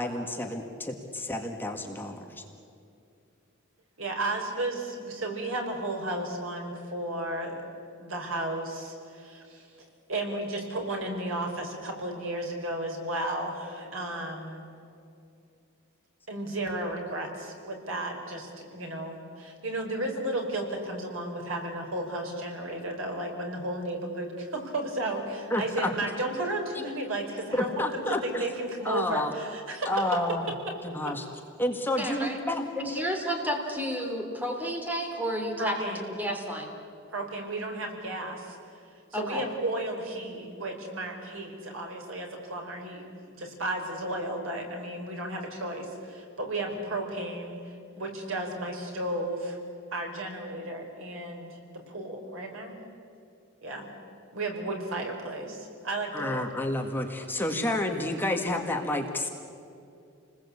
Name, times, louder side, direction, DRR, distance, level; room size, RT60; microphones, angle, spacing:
voice 1, 0.0-2.4 25.5-25.9 27.5-28.4 28.8-29.3 29.8-30.4 30.8-31.2 31.6-32.7 56.1-59.3, left 1 dB, 10° left, 2 dB, 1.8 m, -30 dB
voice 2, 4.0-7.6 8.0-9.7 10.1-14.6 16.3-30.2 35.6-36.1 37.1-38.6 39.1-49.6 49.9-51.6 51.9-52.7 53.6-53.9 54.3-56.5, right 1 dB, 75° right, 2 dB, 5.0 m, -33 dB
voice 3, 32.0-32.5 32.8-36.7 39.1-39.4, equal, 10° right, 2 dB, 3.4 m, -31 dB
29.5 x 20.5 x 8.6 m, 2.6 s
head